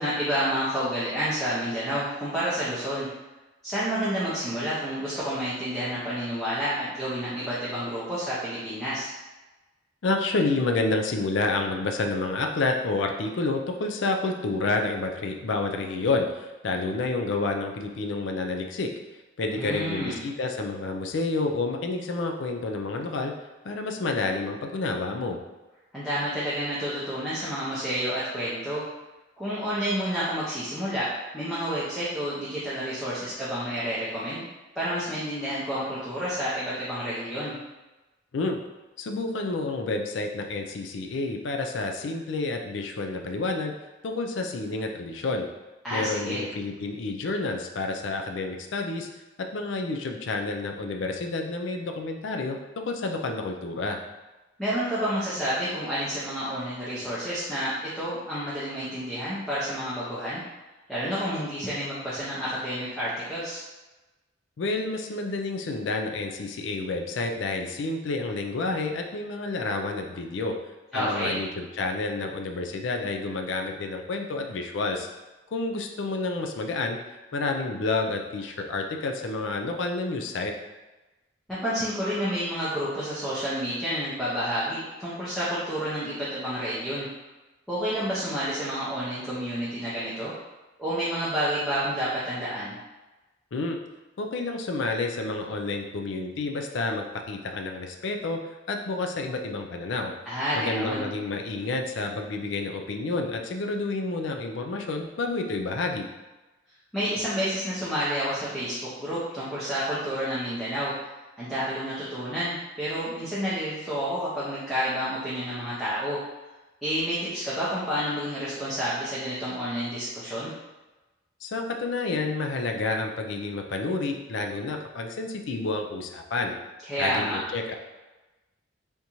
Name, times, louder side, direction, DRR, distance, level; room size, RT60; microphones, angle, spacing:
voice 1, 0.0-3.1 3.6-9.1 19.5-20.2 25.9-28.8 29.4-31.1 31.3-34.4 34.7-37.5 45.8-46.4 54.6-60.4 60.9-63.6 70.9-71.4 81.5-87.1 87.7-90.3 90.8-92.7 100.3-101.1 106.9-110.9 111.4-116.2 116.8-120.5 126.8-127.4, equal, ahead, -11 dB, 0.6 m, -29 dB
voice 2, 10.0-18.9 19.4-23.3 23.6-25.4 38.3-38.6 39.0-43.7 44.0-45.5 45.9-49.1 49.4-54.0 64.6-70.5 70.9-75.1 75.5-77.0 77.3-80.5 93.5-93.8 94.2-98.4 98.7-100.1 100.5-106.1 121.4-126.5 127.0-127.7, left 3 dB, 75° left, 3 dB, 0.4 m, -29 dB
3.5 x 2.7 x 2.9 m, 1.1 s
head